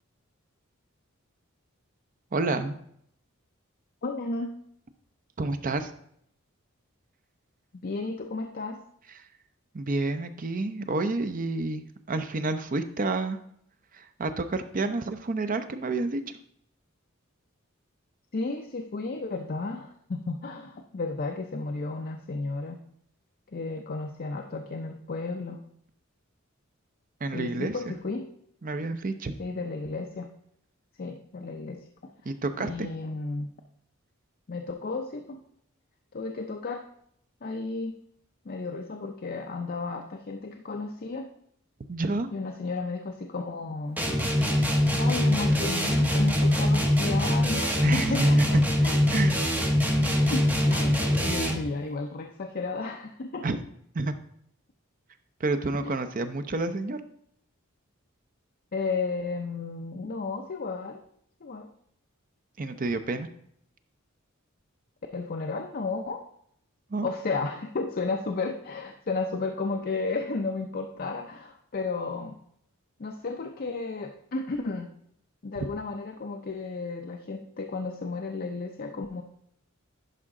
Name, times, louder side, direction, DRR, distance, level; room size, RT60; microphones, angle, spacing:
voice 1, 2.3-2.7 5.4-5.9 9.7-13.4 13.9-16.2 27.2-27.7 28.6-29.3 32.2-32.9 41.9-42.3 47.8-48.5 49.1-49.3 53.4-53.6 53.9-54.1 55.4-57.0 62.6-63.3 66.9-67.1, right 3 dB, 40° right, 9 dB, 0.6 m, -29 dB
voice 2, 4.0-4.5 7.8-8.8 18.3-22.8 23.5-25.6 27.3-28.3 29.4-30.3 31.0-32.1 32.6-33.5 34.5-35.4 36.1-36.8 37.4-37.9 38.5-41.3 42.3-44.0 45.0-49.0 50.2-53.5 55.8-56.0 58.7-61.0 61.4-61.7 65.1-66.2 67.0-72.4 73.0-74.9 75.4-79.2, left 3 dB, 45° left, 4 dB, 0.5 m, -33 dB
sound 1, 44.0-51.7, left 1 dB, 10° right, 1.0 m, -23 dB
11.0 x 5.0 x 3.7 m, 0.68 s
head